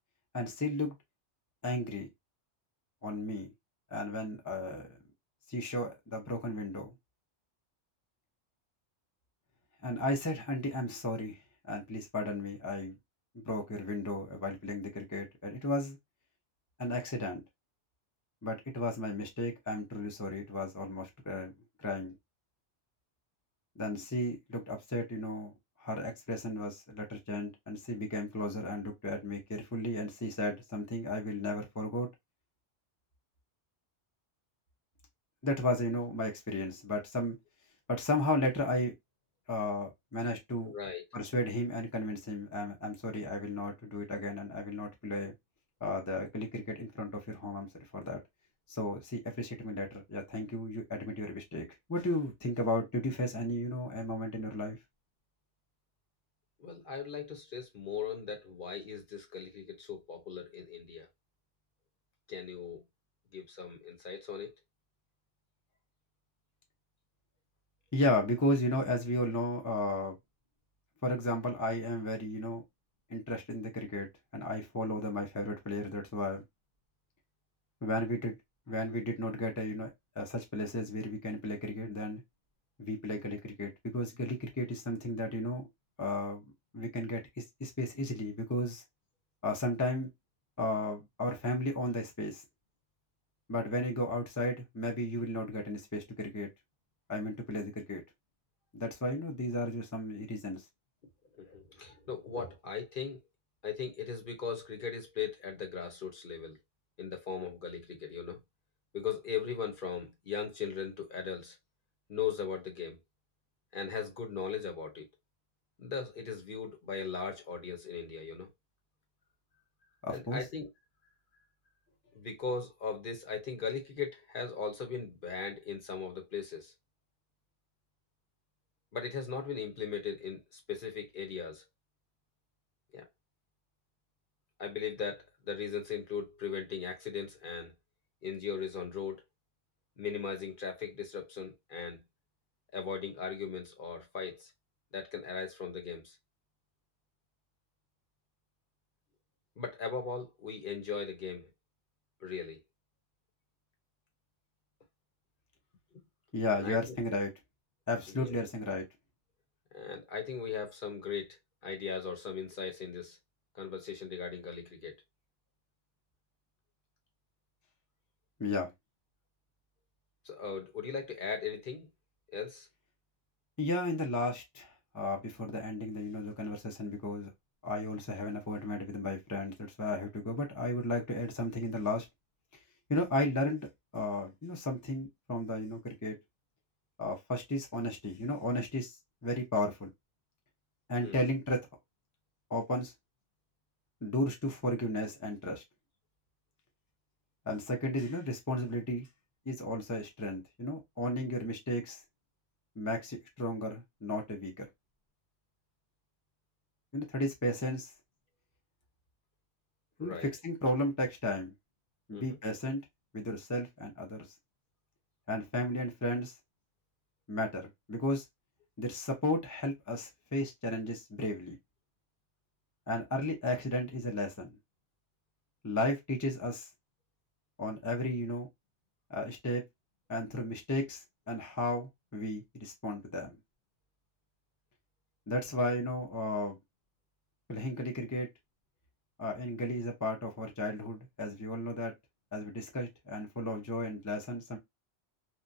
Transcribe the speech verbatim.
and she looked angry on me. And when uh, she saw the broken window, and I said, Auntie, I'm sorry, and please pardon me. I broke your window while playing the cricket, and it was an accident, but it was my mistake. I'm truly sorry. It was almost uh, crying. Then she looked upset, you know, her expression was later changed, and she became closer and looked at me carefully, and she said something I will never forget. That was, you know, my experience. But some, but somehow later I uh, managed to Right. persuade him and convince him. I'm, I'm sorry, I will not do it again, and I will not play uh, the gully cricket in front of your home. I'm sorry for that. So she appreciated me later. Yeah, thank you. You admit your mistake. What do you think about? Did you face any, you know, a moment in your life? Well, I would like to stress more on that. Why is this gully cricket so popular in India? Can you give some insights on it? Yeah, because you know, as we all know, uh, for example, I am very, you know, interested in the cricket, and I follow the my favorite players. That's why when we did when we did not get a, you know uh, such places where we can play cricket, then we play gully cricket, because gully cricket is something that, you know uh, we can get is, space easily, because uh, sometime uh, our family own the space, but when you go outside, maybe you will not get any space to cricket. I mean to play the cricket. That's why, you know these are just some reasons. Mhm. No, what I think, I think it is because cricket is played at the grassroots level in the form of gully cricket, you know, because everyone from young children to adults knows about the game and has good knowledge about it. Thus, it is viewed by a large audience in India, you know. Of And I course. think because of this, I think gully cricket has also been banned in some of the places, but it has not been implemented in specific areas. Yeah, I believe that the reasons include preventing accidents and injuries on road, minimizing traffic disruption, and avoiding arguments or fights that can arise from the games. But above all, we enjoy the game really. Yeah, And you I are think, saying right. Absolutely, you are yes, saying right. and I think we have some great ideas or some insights in this conversation regarding gully cricket. Yeah. So, uh, would you like to add anything else? Yeah, in the last, uh, before the ending, the you know the conversation, because I also have an appointment with my friends. That's why I have to go. But I would like to add something in the last. You know, I learned, uh, you know, something from the you know cricket. Uh, first is honesty. You know, honesty is very powerful, and Hmm. telling truth opens doors to forgiveness and trust. And second is, you know responsibility is also a strength. You know, owning your mistakes makes you stronger, not a weaker. You know, third is patience. Mm, Right. Fixing problem takes time. Be Hmm. patient with yourself and others. And family and friends matter, because their support help us face challenges bravely. An early accident is a lesson. Life teaches us on every you know uh, step, and through mistakes and how we respond to them. That's why, you know uh, playing gully cricket uh, in gully is a part of our childhood, as we all know that, as we discussed, and full of joy and lessons.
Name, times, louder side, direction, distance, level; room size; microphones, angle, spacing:
voice 1, 0.3-1.0 1.6-2.1 3.0-3.5 3.9-4.9 5.5-6.9 9.8-11.4 11.7-12.9 13.3-16.0 16.8-17.4 18.4-21.5 21.8-22.1 23.8-25.5 25.8-32.1 35.4-37.4 37.9-38.9 39.5-40.7 41.1-45.3 45.8-47.7 47.9-48.2 48.7-54.8 67.9-70.2 71.0-72.6 73.1-74.1 74.3-76.4 77.8-78.3 78.7-79.9 80.2-82.2 82.8-85.7 86.0-86.4 86.7-88.8 89.4-90.1 90.6-92.4 93.5-96.5 97.1-98.0 98.7-100.6 120.0-120.4 156.3-157.3 157.9-158.8 168.4-168.7 173.6-177.3 177.6-182.0 182.9-186.2 187.0-189.0 189.2-189.9 190.9-191.6 192.5-192.9 194.0-195.6 197.5-199.1 199.5-202.0 202.8-204.7 206.9-207.9 210.0-211.5 212.1-212.8 213.1-214.3 215.3-216.3 217.3-218.2 218.8-221.6 222.9-224.6 225.6-226.7 227.6-228.5 229.1-229.6 230.1-231.0 231.3-233.4 235.3-236.6 237.5-238.3 239.2-241.9 242.3-244.6, left 1 dB, 25° left, 0.4 m, -34 dB
voice 2, 40.6-41.0 56.6-61.1 62.3-62.8 63.3-64.5 101.4-103.2 103.6-106.6 107.0-108.4 108.9-111.6 112.1-113.0 113.7-115.1 115.8-118.5 120.1-120.7 122.1-126.7 128.9-131.6 132.9-133.1 134.6-137.7 138.2-139.2 140.0-142.0 142.7-144.5 144.9-146.2 149.6-151.5 152.2-152.6 156.5-157.0 158.1-158.4 159.7-161.4 161.6-163.2 163.6-165.0 170.2-171.9 172.3-172.7 191.0-191.3 210.0-210.3 212.1-212.4, left 6 dB, 50° left, 0.9 m, -38 dB
3.0 x 2.2 x 2.5 m
omnidirectional pair, 1.2 m